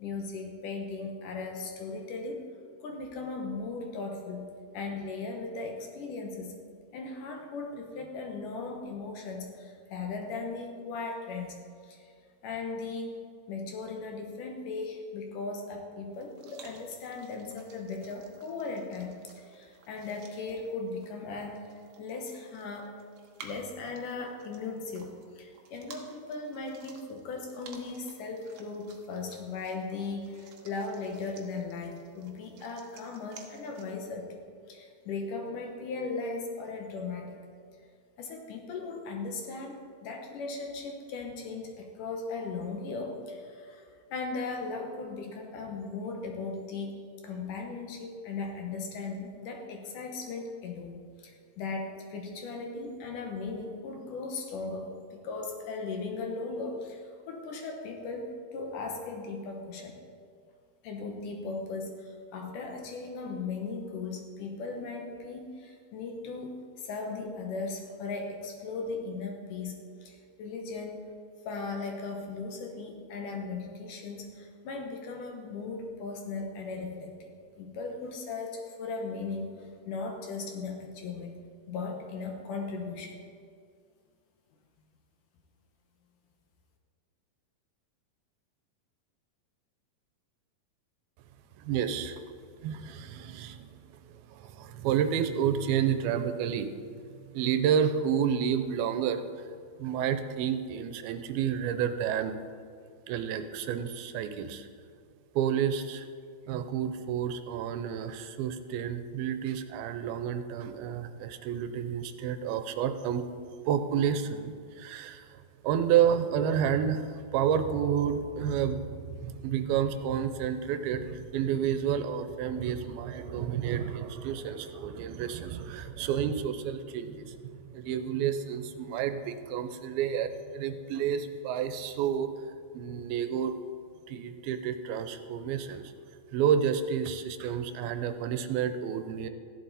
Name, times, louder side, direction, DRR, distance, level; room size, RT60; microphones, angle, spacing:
voice 1, 0.0-2.4 2.8-4.5 4.7-6.5 6.9-11.6 11.8-12.0 12.4-13.1 13.5-21.7 22.0-23.0 23.4-37.4 38.2-43.8 44.1-47.0 47.2-60.0 60.8-71.1 71.5-77.3 77.6-81.4 81.7-83.3, left 3 dB, 65° left, 3 dB, 2.4 m, -37 dB
sound 1, 16.1-33.9, right 5 dB, 65° right, 1.5 m, -55 dB
voice 2, 91.6-92.2 92.6-93.8 94.1-96.7 97.2-99.2 99.8-102.4 103.1-104.7 105.4-106.1 106.5-113.3 113.7-132.3 132.7-133.5 134.1-135.9 136.3-139.3, right 8 dB, 90° right, 9 dB, 2.5 m, -30 dB
15.0 x 11.5 x 4.1 m, 2.2 s
omnidirectional pair, 4.4 m